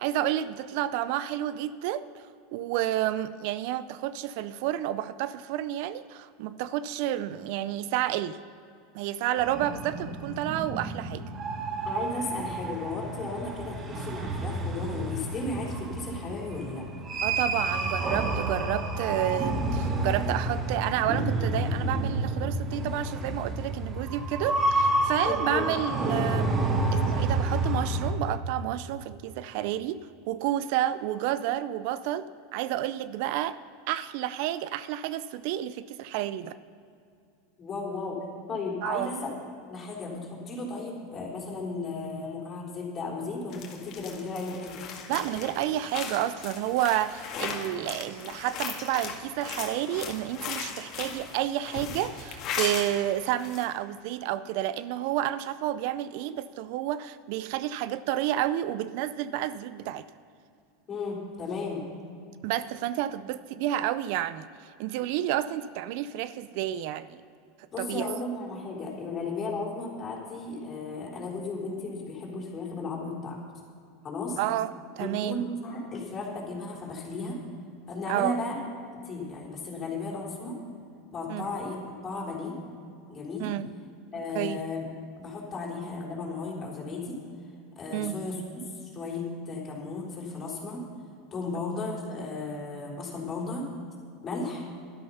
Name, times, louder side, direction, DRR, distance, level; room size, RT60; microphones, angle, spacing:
voice 1, 0.0-2.0 2.5-8.4 8.9-11.2 17.2-26.5 26.9-32.3 32.5-33.6 33.9-36.6 38.8-39.1 45.1-60.0 62.4-64.5 64.8-67.2 67.8-68.1 74.4-74.7 75.0-75.4 78.1-78.4 81.3-81.5 83.4-83.7 84.3-84.6 87.9-88.2, right 12 dB, 65° right, 15 dB, 0.4 m, -30 dB
sound 1, 9.4-28.1, right 2 dB, 30° right, 1.6 m, -29 dB
voice 2, 11.8-16.8 25.2-25.7 37.6-38.2 38.5-44.8 60.9-61.9 67.7-73.4 74.0-74.4 75.0-77.4 77.9-78.6 79.1-80.6 81.1-82.6 83.1-83.5 84.1-84.9 85.2-87.1 87.8-88.4 88.8-90.9 91.3-93.7 94.2-94.7, left 3 dB, 30° left, -2 dB, 4.1 m, -35 dB
sound 2, 43.5-52.9 53.2-53.6, left 6 dB, 45° left, 2.0 m, -37 dB
12.5 x 12.0 x 5.7 m, 2.5 s
supercardioid pair, 110°, 0 cm